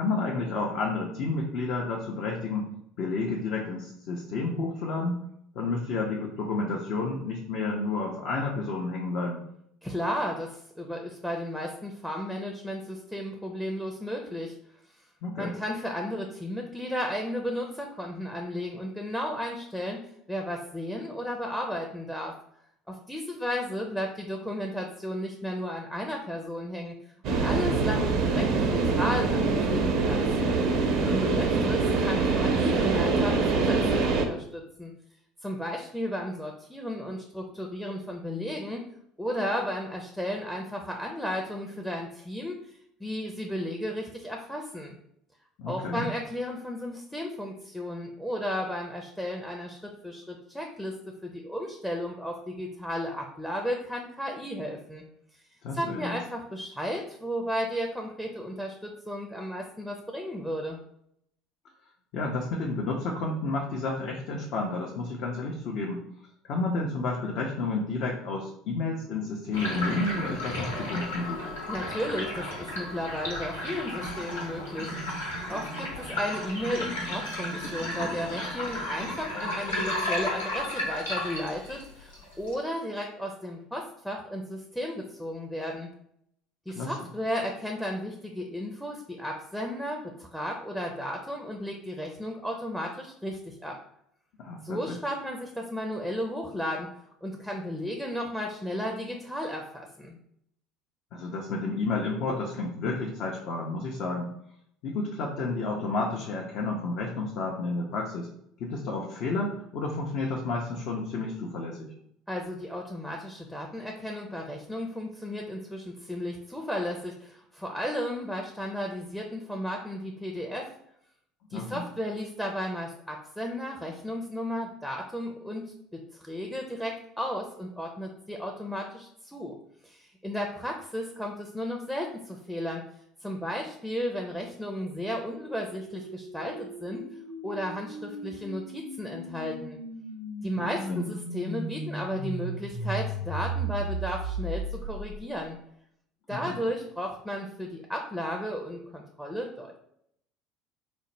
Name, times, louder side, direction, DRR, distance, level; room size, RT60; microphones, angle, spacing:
voice 1, 0.0-2.7 3.0-5.2 5.5-9.4 15.2-15.6 31.0-31.3 45.6-46.1 55.6-56.2 62.1-66.0 66.4-71.4 86.8-86.9 94.4-95.0 101.1-104.3 104.8-108.3 108.6-111.9 121.5-121.8 140.6-141.1 146.3-146.6, left 3 dB, 50° left, -1 dB, 0.5 m, -31 dB
voice 2, 9.8-14.6 15.4-22.3 22.9-26.9 27.3-30.2 31.1-34.9 35.4-38.8 39.2-44.9 45.7-55.0 55.7-60.8 71.7-75.2 75.5-85.9 86.7-93.8 94.6-96.9 97.2-100.2 112.3-120.7 121.5-129.6 129.8-132.8 133.2-137.0 137.4-139.8 140.4-145.6 146.3-149.8, equal, ahead, 1 dB, 0.5 m, -34 dB
sound 1, 27.2-34.3, right 4 dB, 55° right, 0.5 m, -24 dB
sound 2, 69.5-82.5, left 1 dB, 75° left, 0.9 m, -33 dB
sound 3, 135.4-145.5, right 2 dB, 90° right, 0.6 m, -36 dB
4.0 x 2.1 x 3.1 m, 0.71 s
figure-of-eight pair, 65°, 0 cm